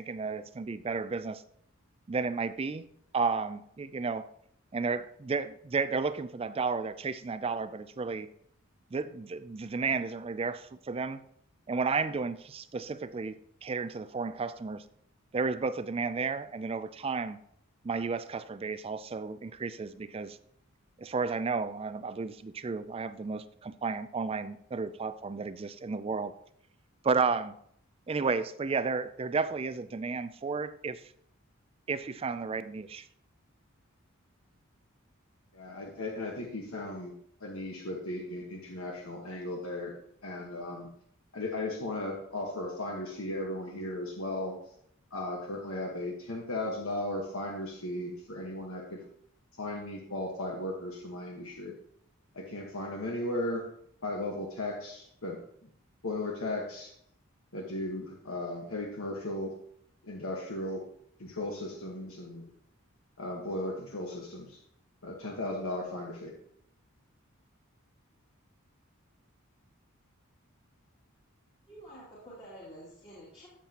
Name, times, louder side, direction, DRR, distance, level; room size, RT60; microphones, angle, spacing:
voice 1, 0.0-1.4 2.1-2.8 3.1-4.3 4.7-8.3 8.9-11.2 11.7-14.8 15.3-17.4 17.8-20.4 21.0-26.3 27.0-27.5 28.1-31.0 31.9-33.1, right 4 dB, 25° right, 14 dB, 0.3 m, -32 dB
voice 2, 35.5-37.1 37.4-39.9 40.2-40.9 41.3-44.5 45.1-49.0 49.6-51.7 52.3-53.6 54.0-55.4 56.0-56.9 57.5-59.5 60.0-60.8 61.2-62.5 63.2-64.6 65.0-66.3, left 1 dB, 75° left, 0 dB, 1.4 m, -36 dB
voice 3, 71.7-73.5, equal, 25° left, -9 dB, 2.7 m, -49 dB
13.5 x 7.4 x 2.9 m, 0.68 s
head